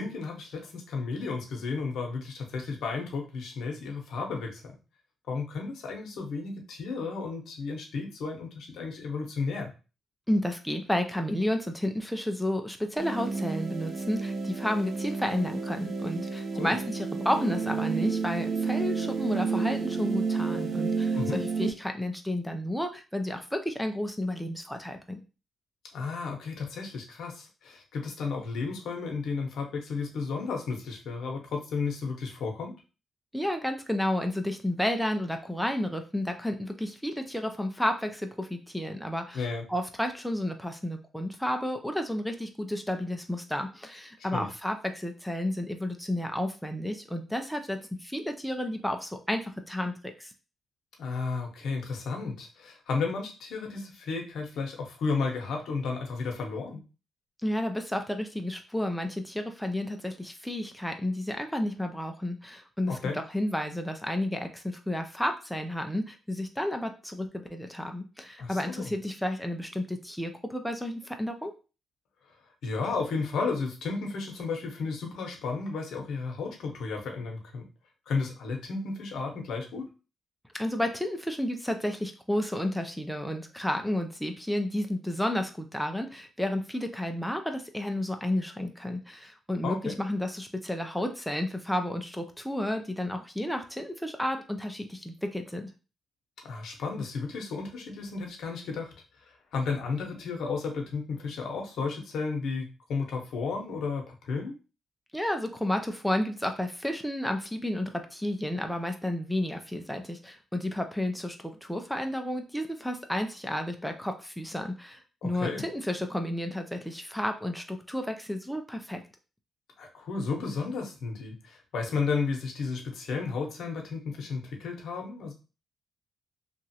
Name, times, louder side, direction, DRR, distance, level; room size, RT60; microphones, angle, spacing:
voice 1, 0.0-4.7 5.3-9.7 16.5-16.7 21.1-21.4 25.9-32.8 39.3-39.6 44.3-44.5 51.0-56.8 62.9-63.2 68.4-68.9 72.6-77.7 78.1-79.9 89.6-90.0 96.4-98.9 99.2-104.6 115.2-115.6 119.8-125.3, left 4 dB, 75° left, 2 dB, 0.8 m, -33 dB
voice 2, 10.3-25.2 33.3-50.3 57.4-71.5 80.5-95.7 105.1-119.0, left 1 dB, ahead, 5 dB, 0.4 m, -31 dB
sound 1, 13.0-21.7, right 4 dB, 55° right, 0.5 m, -31 dB
2.9 x 2.4 x 2.7 m, 0.33 s
cardioid pair, 95°, 0 cm